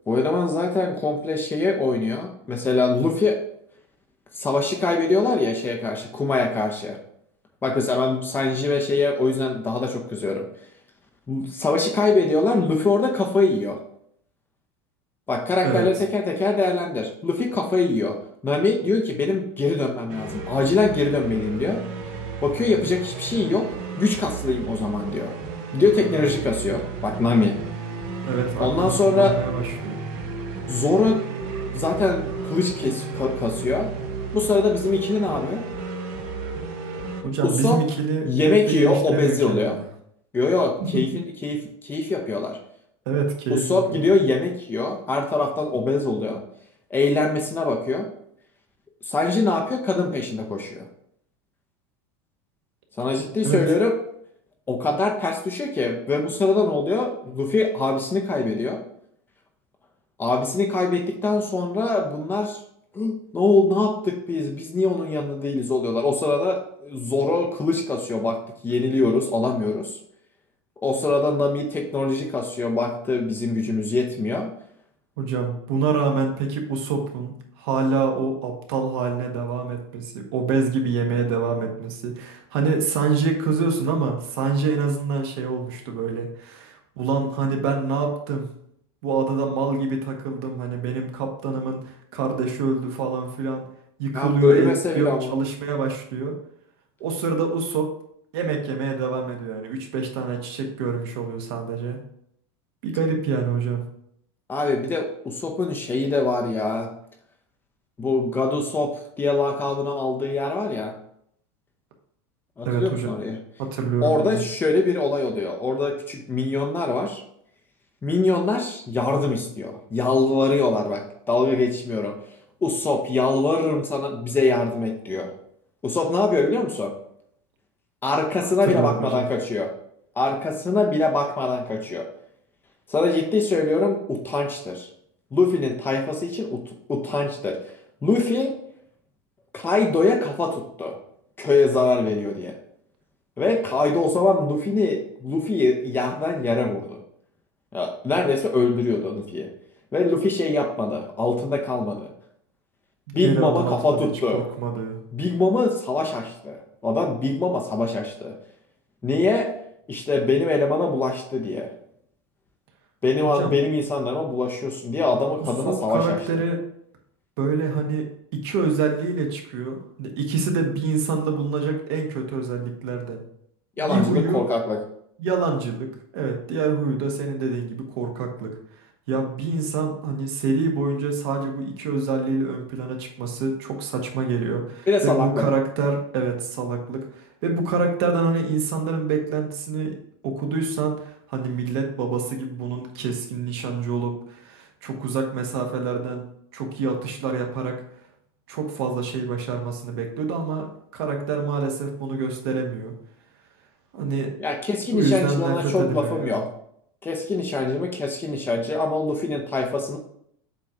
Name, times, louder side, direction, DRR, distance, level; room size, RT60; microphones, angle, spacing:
voice 1, 0.1-3.4 4.3-7.0 7.6-10.5 11.3-13.8 15.3-18.2 18.4-21.8 22.4-25.3 25.7-27.6 28.6-29.4 30.7-31.2 31.7-33.9 34.3-35.6 37.2-37.8 38.2-39.8 40.3-42.6 43.5-46.4 46.9-48.1 49.1-50.9 53.0-53.9 54.7-58.8 60.2-62.6 62.9-70.0 70.8-74.5 94.1-95.3 104.5-106.9 108.0-110.9 112.6-113.4 114.0-117.2 118.0-122.2 122.6-125.3 125.8-126.9 128.0-129.7 130.2-132.1 132.9-134.9 135.3-137.6 138.0-138.5 139.5-141.0 141.4-142.6 143.4-147.0 147.7-149.5 149.9-152.1 153.1-154.4 155.1-158.4 159.0-159.5 159.9-161.7 163.0-166.2 173.8-174.8 184.9-185.5 204.4-206.5 207.0-210.0, left 3 dB, 15° left, 3 dB, 0.7 m, -23 dB
sound 1, 20.1-37.2, right 4 dB, 50° right, 1.0 m, -32 dB
voice 2, 28.2-30.0 37.2-38.3 38.7-39.8 40.8-40.9 43.0-44.1 53.4-53.6 75.2-88.5 89.0-93.6 94.0-96.3 97.0-97.9 98.3-102.0 102.8-103.8 112.6-113.1 113.6-114.4 128.4-129.3 153.1-155.0 163.2-163.5 165.6-166.6 167.4-168.0 168.3-173.2 173.8-174.4 175.2-178.5 179.1-189.9 190.2-196.3 196.5-197.8 198.5-202.9 203.9-204.3 204.9-206.4, right 4 dB, 65° right, 2 dB, 1.5 m, -26 dB
7.8 x 3.0 x 5.0 m, 0.70 s
supercardioid pair, 150°, 14 cm